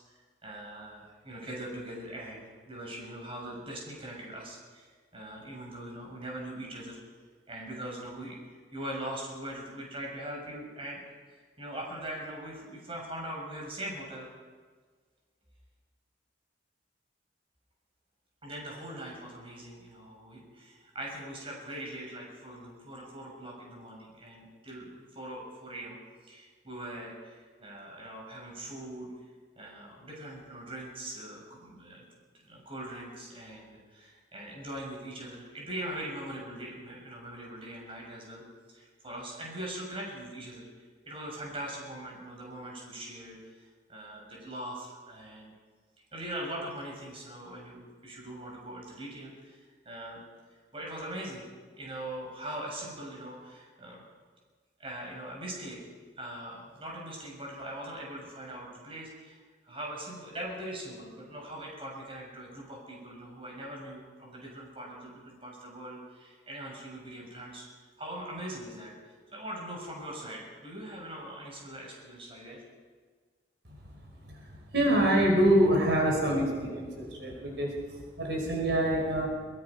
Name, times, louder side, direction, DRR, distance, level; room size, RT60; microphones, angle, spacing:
voice 1, 0.0-7.0 7.5-11.0 11.3-14.3 18.4-26.0 26.2-29.1 29.5-32.0 32.4-38.4 38.7-40.7 41.1-45.5 46.1-50.2 50.7-51.5 51.8-54.0 54.8-55.8 56.2-59.4 59.6-67.6 68.0-68.9 69.3-72.6, right 1 dB, 30° right, -1 dB, 6.8 m, -41 dB
voice 2, 74.7-77.7 78.2-79.3, right 1 dB, 75° right, 0 dB, 5.1 m, -25 dB
23.0 x 22.0 x 5.5 m, 1.5 s
head